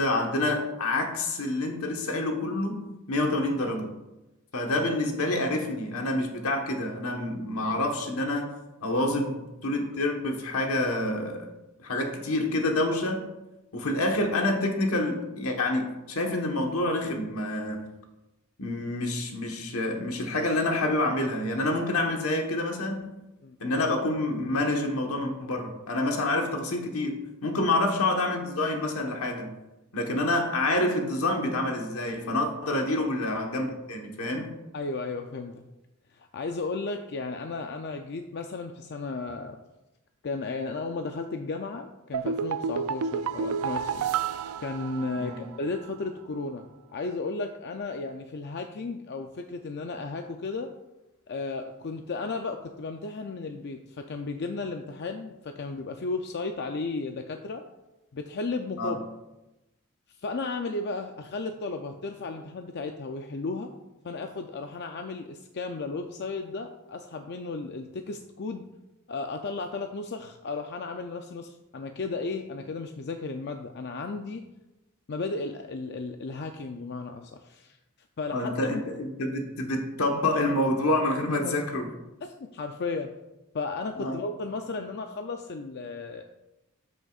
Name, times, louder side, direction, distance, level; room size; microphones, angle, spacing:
voice 1, 0.0-3.9 4.5-8.5 8.8-11.5 11.8-13.3 13.7-17.9 18.6-23.2 23.6-29.6 29.9-34.5 45.2-45.5 58.8-59.0 78.3-81.9 84.0-84.2, left 2 dB, 75° left, 1.3 m, -27 dB
voice 2, 34.7-35.6 36.1-39.6 40.2-44.0 44.6-46.6 46.9-50.7 51.3-57.6 58.1-59.0 60.2-63.7 64.0-68.6 69.1-74.4 75.1-77.8 78.2-78.8 81.4-81.6 82.5-83.1 83.5-86.2, left 3 dB, 50° left, 0.5 m, -34 dB
sound 1, 42.1-45.6 45.8-45.9, right 6 dB, 80° right, 0.4 m, -30 dB
13.0 x 6.3 x 2.4 m
head